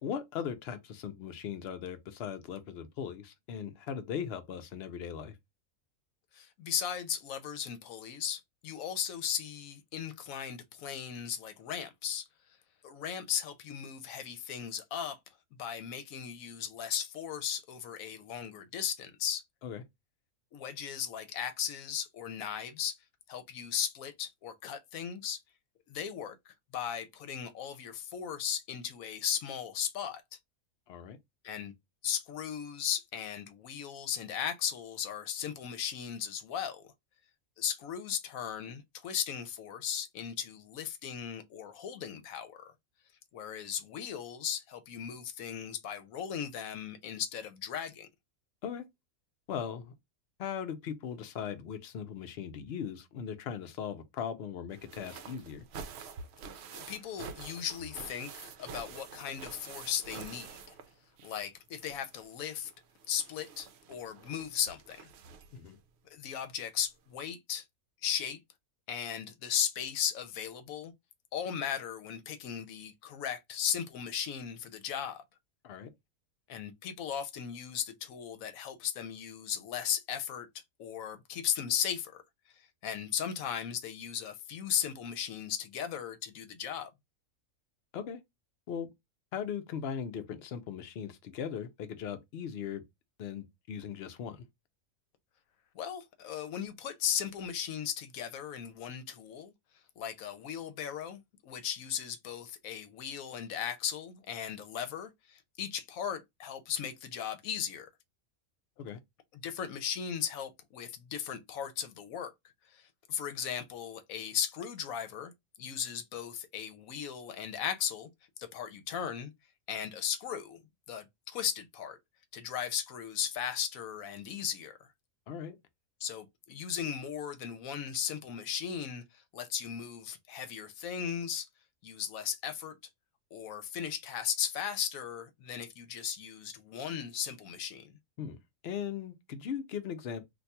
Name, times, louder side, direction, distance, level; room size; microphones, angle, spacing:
voice 1, 0.0-5.3 19.6-19.8 30.9-31.2 48.6-48.8 49.5-49.9 50.4-55.6 65.5-65.8 75.6-75.9 87.9-88.2 88.7-88.9 89.3-92.8 93.2-94.5 108.8-109.0 125.3-125.6 138.2-138.4 138.6-140.3, left 8 dB, 60° left, 0.7 m, -39 dB
voice 2, 6.3-12.3 12.8-15.2 15.6-19.4 20.5-23.0 23.3-25.4 25.9-26.4 26.7-30.2 31.4-31.7 32.0-36.9 37.6-42.7 43.3-48.1 56.5-60.6 61.2-62.7 63.1-65.1 66.1-67.6 68.0-68.4 68.9-70.9 71.3-75.2 76.5-82.2 82.6-86.9 95.7-99.5 100.0-107.9 109.3-112.3 112.7-115.3 115.6-118.1 118.4-119.3 119.7-120.6 120.9-122.0 122.3-124.8 126.0-131.5 131.8-132.8 133.3-138.0, left 9 dB, 80° left, 1.0 m, -36 dB
sound 1, 54.7-61.5 61.7-65.7 66.8-66.9 67.2-67.3, right 5 dB, 65° right, 0.7 m, -48 dB
2.5 x 2.3 x 4.0 m
omnidirectional pair, 1.5 m